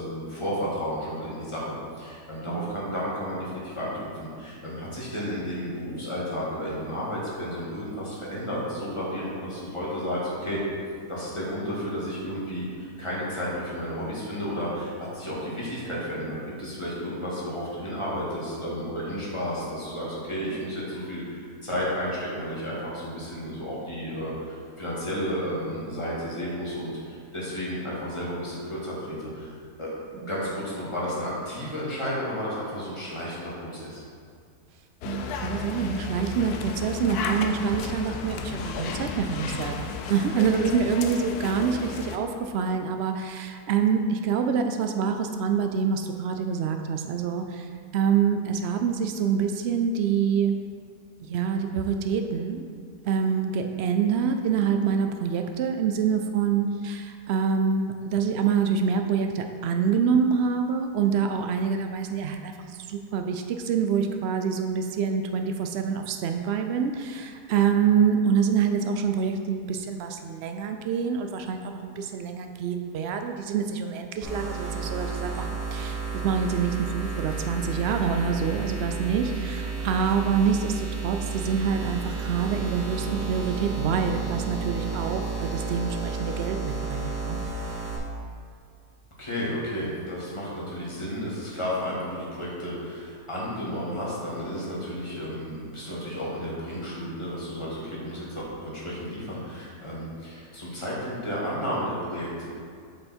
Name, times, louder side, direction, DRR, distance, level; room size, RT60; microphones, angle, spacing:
voice 1, 0.0-3.9 4.2-10.6 11.1-34.0 89.2-102.5, equal, 20° left, -7 dB, 1.9 m, -32 dB
voice 2, 2.5-2.9 30.1-30.3 35.0-47.7 47.9-50.6 51.2-52.7 53.0-87.4, right 6 dB, 85° right, 5 dB, 0.5 m, -26 dB
sound 1, 35.0-42.2, left 5 dB, 80° left, 1.2 m, -33 dB
sound 2, 74.2-88.0, right 4 dB, 25° right, 1.3 m, -32 dB
8.1 x 5.5 x 4.4 m, 2.2 s
omnidirectional pair, 1.7 m